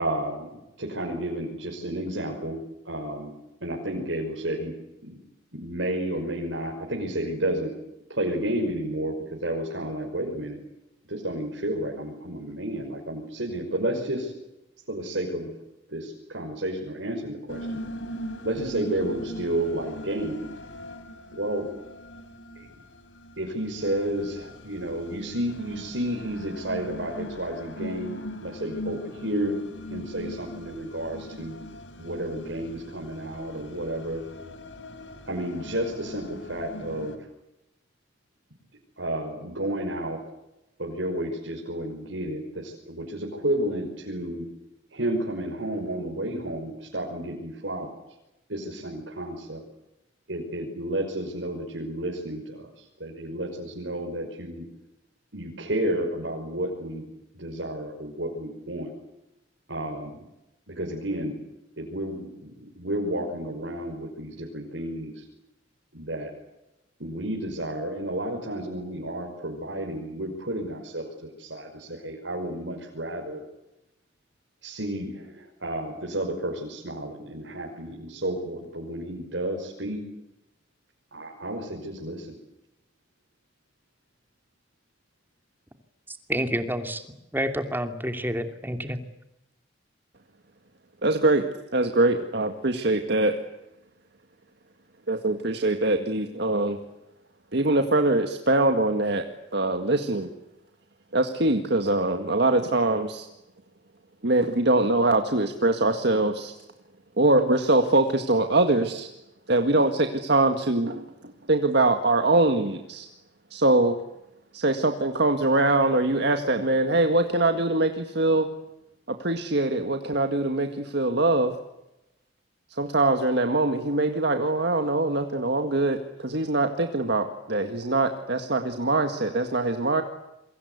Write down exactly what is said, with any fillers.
Uh, to kind of give an, just an example, um, and I think Gabriel said he may or may not, I think he said he doesn't play the game anymore because that was kind of like, wait a minute, this don't even feel right. I'm, I'm a man, like I'm sitting here. But let's just, for the sake of this conversation or answering the question, let's just say Gabriel was still like gaming. Well, if he says, you know, you see, you see he's excited about X Y Z game, let's say you overhear him say something in regards to whatever game is coming out or whatever. I mean, just the simple fact of uh, going out of your way to just go and get it, that's, which is equivalent to him coming home on the way home, stop and get you flowers. It's the same concept. It, it lets us know that you're listening to us, that it lets us know that you you care about what we desire or what we want. Um, because again, if we're we're walking around with these different things that we desire, and a lot of times when we are providing, we're putting ourselves to the side to say, hey, I would much rather see uh, this other person smiling and happy and so forth. But when he does speak, I, I would say just listen. Thank you. That was very profound. Appreciate it. Thank you. That's great. That's great. I appreciate that. Definitely appreciate that, D. Um, even to further expound on that, uh, listening, that's key because um, a lot of times, man, we don't know how to express ourselves, or we're so focused on others that we don't take the time to think about our own needs. So say something comes around or you ask that man, hey, what can I do to make you feel appreciated? What can I do to make you feel loved? Sometimes during that moment, he may be like, oh, I don't know, nothing, oh, I'm good. Because he's not thinking about that. He's not, that's not his mindset. That's not his mind.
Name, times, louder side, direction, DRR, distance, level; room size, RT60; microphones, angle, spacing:
voice 1, 0.0-3.3 3.6-4.8 5.0-5.2 5.5-7.7 8.1-10.6 11.1-14.3 14.9-15.5 15.9-17.7 18.4-20.4 21.3-21.7 22.6-22.7 23.4-29.6 29.9-31.7 32.0-34.2 35.3-37.2 39.0-40.2 40.8-44.5 44.9-47.9 48.5-49.6 50.3-54.6 55.3-57.1 57.3-58.9 59.7-60.2 60.7-61.4 61.8-65.2 65.9-66.3 67.0-73.4 74.6-80.0 81.1-82.4, right 1 dB, 80° right, -1 dB, 5.8 m, -31 dB
sound 1, 17.5-37.2, left 1 dB, 90° left, 4.1 m, -40 dB
voice 2, 86.1-87.0 87.3-89.0, right 1 dB, 10° right, 7 dB, 2.7 m, -29 dB
voice 3, 91.0-91.4 91.7-93.4 95.1-96.8 97.5-99.3 99.5-100.3 101.1-103.3 104.2-106.5 107.2-109.1 109.5-113.1 113.5-114.0 114.5-118.5 119.1-121.5 122.8-130.0, right 2 dB, 60° right, 5 dB, 1.9 m, -23 dB
27.5 x 24.0 x 8.3 m, 0.91 s
head